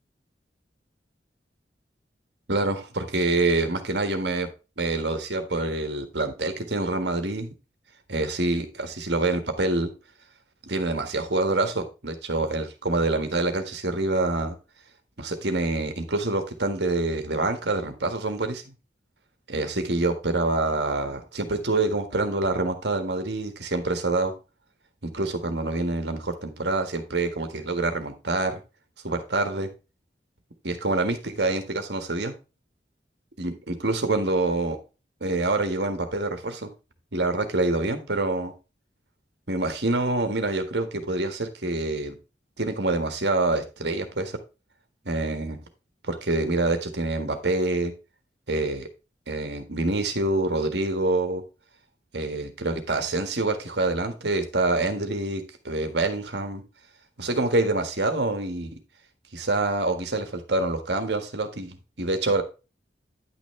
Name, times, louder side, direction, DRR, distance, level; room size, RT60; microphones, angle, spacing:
voice 1, 2.5-4.5 4.8-7.5 8.1-9.9 10.6-14.5 15.2-18.7 19.5-24.3 25.0-28.6 29.0-29.7 30.6-32.4 33.4-34.8 35.2-36.7 37.1-38.5 39.5-42.2 42.6-44.4 45.0-45.6 46.0-47.9 48.5-48.9 49.3-51.4 52.1-56.6 57.2-58.8 59.3-62.4, right 2 dB, 70° right, 7 dB, 1.6 m, -26 dB
10.0 x 6.1 x 3.2 m, 0.30 s
head